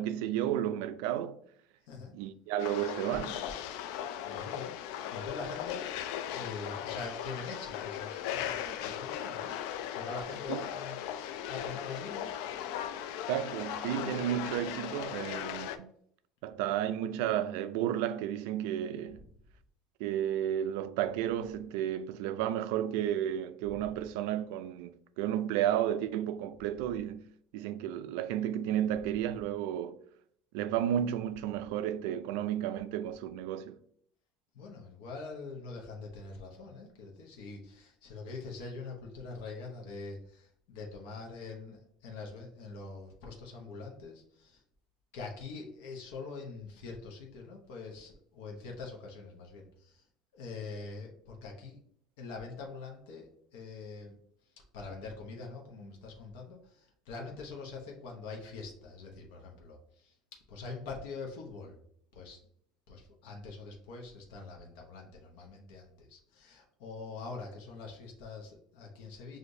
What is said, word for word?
qué sé yo, los mercados, y ya luego se van. Entonces la gente, eh, o sea, tiene leche. Exacto, sí, tiene mucho éxito. eh, hasta hay muchas eh, burlas que dicen que, que los taqueros este, pues les va mejor que, que una persona con que un empleado de tiempo completo. Di- Dicen que la gente que tiene taquerías luego les va mucho, mucho mejor este, económicamente con sus negocios. Bueno, igual no dejan de tener razón, ¿eh? Quiero decir, si, si lo que dices es hay una cultura arraigada de, de tomar en, en las ve- en los puestos ambulantes, que aquí es solo en ciertos sitios, ¿no? Pues, o en ciertas ocasiones más bien. Eh, porque aquí, en la venta ambulante, eh, para vender comida, ¿no? Como me estás contando, realmente solo se hace cuando hay fiesta. Es decir, por ejemplo, pues hay un partido de fútbol, pues, pues antes o después está en la venta ambulante, normalmente antes. O ahora que son las fiestas aquí en Sevilla.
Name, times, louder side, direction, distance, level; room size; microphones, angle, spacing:
voice 1, 0.0-1.4 2.1-3.3 10.5-10.6 13.3-15.9 16.4-19.2 20.0-27.2 27.5-30.0 30.5-33.8, right 11 dB, 75° right, 0.3 m, -32 dB
sound 1, 2.6-15.8, left 10 dB, 70° left, 0.3 m, -38 dB
voice 2, 4.2-5.9 6.3-9.6 9.9-12.3 23.7-23.8 34.5-44.6 45.1-50.0 50.3-51.8 52.2-54.1 54.7-60.1 60.5-61.8 62.1-62.4 62.9-69.4, left 4 dB, 85° left, 0.9 m, -44 dB
6.4 x 2.5 x 2.6 m
cardioid pair, 170°, 0 cm